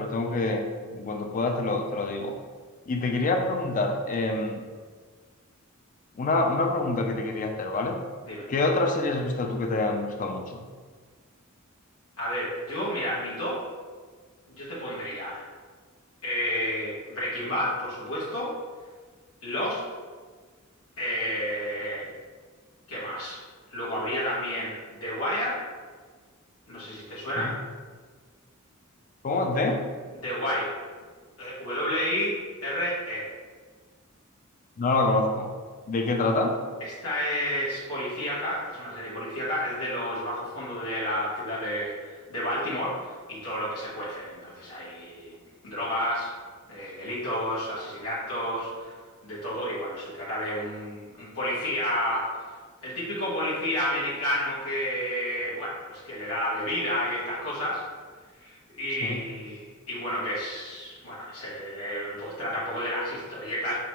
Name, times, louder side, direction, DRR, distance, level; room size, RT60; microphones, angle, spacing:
voice 1, 0.0-2.3 2.9-4.6 6.2-8.0 8.5-10.7 27.4-27.5 29.2-29.8 34.8-35.5 35.9-36.6 59.0-59.2, left 2 dB, 40° left, 3 dB, 0.4 m, -26 dB
voice 2, 12.2-13.6 14.5-15.4 16.2-18.6 19.4-19.8 21.0-22.1 22.9-23.4 23.7-25.6 26.7-27.6 30.1-30.7 31.4-33.3 36.8-45.4 45.6-46.3 46.7-52.5 52.8-57.8 58.4-63.8, equal, 80° left, -8 dB, 1.0 m, -31 dB
4.9 x 2.1 x 2.9 m, 1.5 s
head